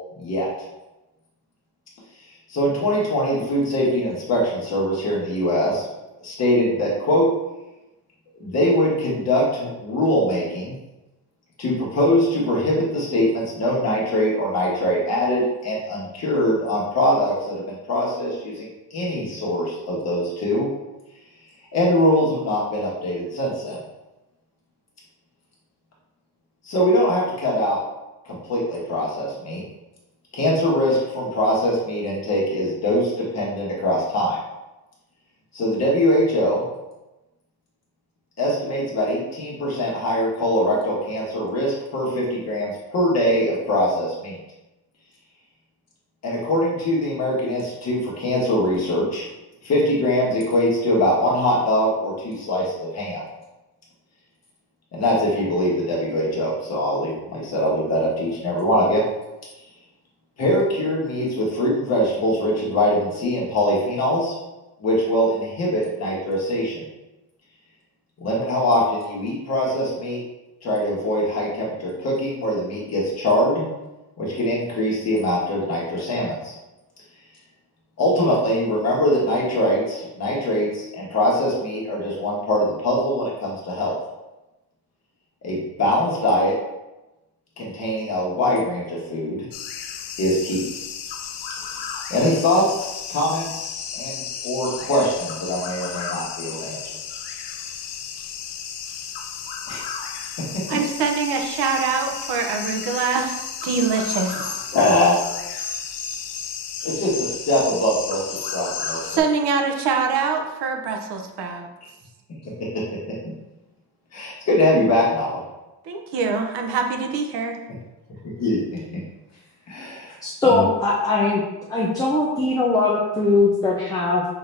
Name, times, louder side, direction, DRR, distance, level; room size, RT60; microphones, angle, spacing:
voice 1, 0.2-0.5 2.5-5.8 6.2-7.3 8.4-10.8 11.6-20.7 21.7-23.8 26.6-27.8 28.3-29.6 30.3-34.4 35.5-36.6 38.4-44.4 46.2-49.2 49.6-53.2 54.9-59.0 60.4-64.3 64.8-66.8 68.2-70.2 70.6-73.6 74.2-76.5 78.0-83.9 85.4-86.5 87.6-89.4 90.2-90.6 92.1-93.7 93.9-96.8 99.7-99.8 104.7-105.2 106.8-109.2 114.1-115.4 118.4-119.0 119.7-120.2 120.4-120.6, left 1 dB, 40° left, -4 dB, 1.3 m, -22 dB
sound 1, 89.5-109.2, left 7 dB, 70° left, 0.6 m, -33 dB
voice 2, 100.7-103.4 103.6-104.7 109.0-111.7 115.8-117.6, right 5 dB, 70° right, 4 dB, 0.8 m, -24 dB
voice 3, 120.2-121.4 121.7-124.2, left 3 dB, 10° left, -4 dB, 0.4 m, -20 dB
5.7 x 2.8 x 3.3 m, 1.0 s
cardioid pair, 180°, 42 cm